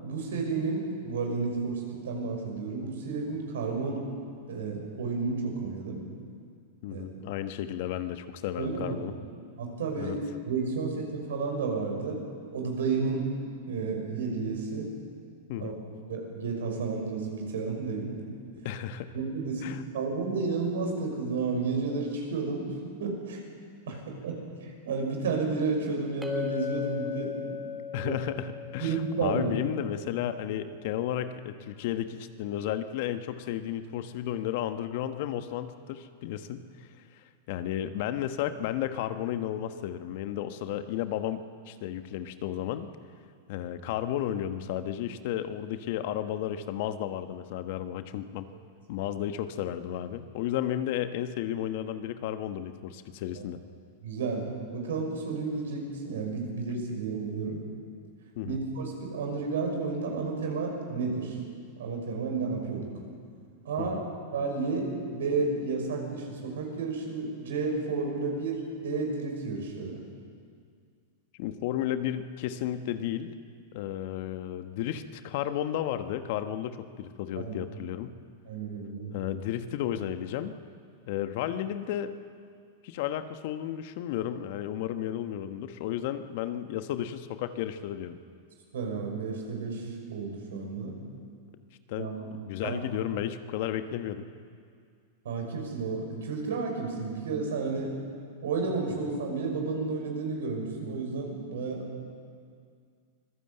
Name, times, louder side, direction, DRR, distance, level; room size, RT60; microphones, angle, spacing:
voice 1, 0.0-4.0 4.5-6.0 6.9-7.0 8.6-9.0 9.6-10.2 10.5-12.2 12.5-13.3 13.7-14.9 15.6-15.7 16.1-18.2 19.1-23.4 23.9-27.3 27.6-28.1 28.8-29.5 54.0-57.6 58.4-61.4 61.8-62.9 63.6-70.0 77.4-77.5 78.5-79.1 88.7-90.9 92.0-92.3 92.6-92.8 95.2-97.9 98.4-101.9, right 4 dB, 75° right, 1 dB, 6.0 m, -32 dB
voice 2, 6.8-9.1 10.0-10.2 15.5-15.8 18.6-19.1 19.6-19.8 23.9-24.0 27.9-28.9 29.2-36.6 37.5-42.9 43.5-48.5 48.9-53.6 58.3-58.6 63.8-64.0 71.4-73.3 73.7-78.1 79.1-80.6 81.1-82.1 82.8-88.2 91.9-94.3, left 11 dB, 60° left, 9 dB, 1.3 m, -33 dB
Chink clink, 26.2-30.7, left 7 dB, 5° right, 3.5 m, -38 dB
24.5 x 16.5 x 7.9 m, 2.2 s
hypercardioid pair, 105°, 0 cm